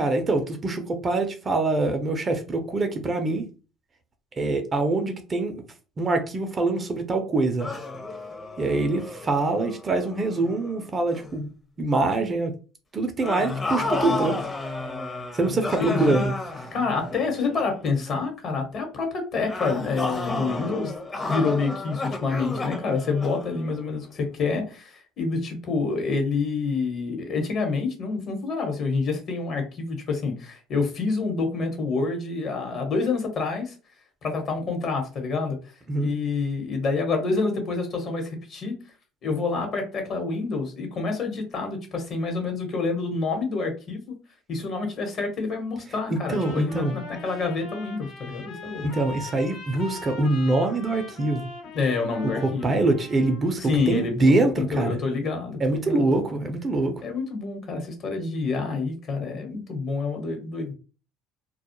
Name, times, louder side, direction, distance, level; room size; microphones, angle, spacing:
voice 1, 0.0-3.5 4.4-5.5 6.0-7.7 8.6-11.5 11.8-12.5 12.9-14.4 15.3-16.3 35.9-36.1 46.1-47.0 48.8-51.5 52.2-55.0 55.6-57.0, right 2 dB, 30° right, 0.5 m, -24 dB
sound 1, 7.6-10.7 11.1-11.4 13.2-17.8 19.5-24.0, left 2 dB, 25° left, 0.8 m, -32 dB
voice 2, 15.8-16.2 16.7-20.9 21.3-33.7 34.2-35.6 36.0-38.7 39.2-44.1 44.5-48.9 51.7-52.9 53.6-56.1 57.0-60.7, left 4 dB, 50° left, 1.1 m, -27 dB
Trumpet, 46.1-53.5, left 3 dB, 70° left, 0.8 m, -41 dB
2.3 x 2.0 x 2.9 m
supercardioid pair, 80°, 0 cm